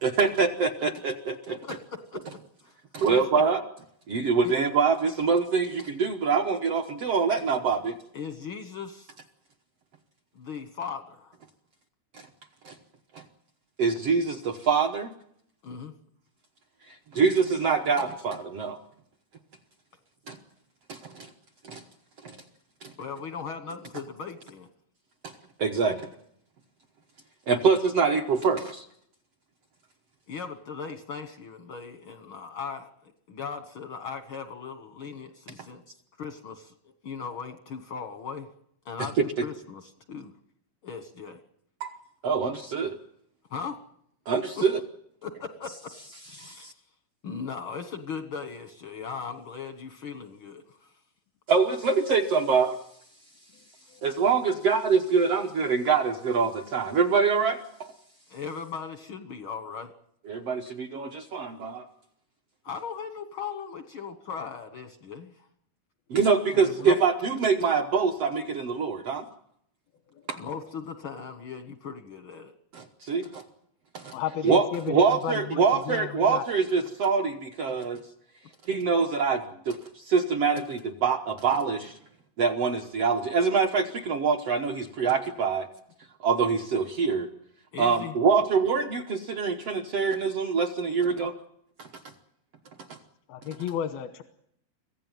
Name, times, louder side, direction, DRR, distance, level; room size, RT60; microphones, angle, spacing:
voice 1, 0.0-1.6 2.9-3.6 4.1-8.0 12.1-12.3 12.6-12.7 13.1-13.2 13.8-15.1 17.1-18.8 20.3-20.4 20.9-21.3 21.6-21.8 22.2-22.4 22.8-22.9 25.2-25.3 25.6-26.1 27.5-28.8 39.2-39.3 41.8-41.9 42.2-43.0 44.3-44.8 46.4-46.7 51.5-52.8 54.0-57.6 60.3-61.8 66.1-69.2 70.3-70.4 72.7-73.4 73.9-74.1 74.4-78.0 78.7-82.0 82.4-85.7 86.2-87.3 87.8-91.3 91.8-91.9 92.9-93.0, right 5 dB, 65° right, 4 dB, 1.5 m, -25 dB
voice 2, 1.6-2.2 3.0-3.5 4.4-4.6 8.1-9.1 10.3-11.4 15.6-15.9 23.0-24.7 30.3-36.7 37.0-38.5 38.8-40.3 40.8-41.4 43.5-43.8 44.6-44.7 45.2-45.9 46.3-46.7 47.2-50.9 58.3-59.9 62.6-65.5 70.4-72.5 87.7-88.1, left 6 dB, 70° left, 8 dB, 1.2 m, -38 dB
voice 3, 53.5-54.1 66.5-67.0 70.1-70.3 74.1-76.4 93.3-94.2, left 10 dB, 90° left, 9 dB, 3.0 m, -34 dB
25.5 x 16.0 x 9.2 m, 0.73 s
omnidirectional pair, 4.3 m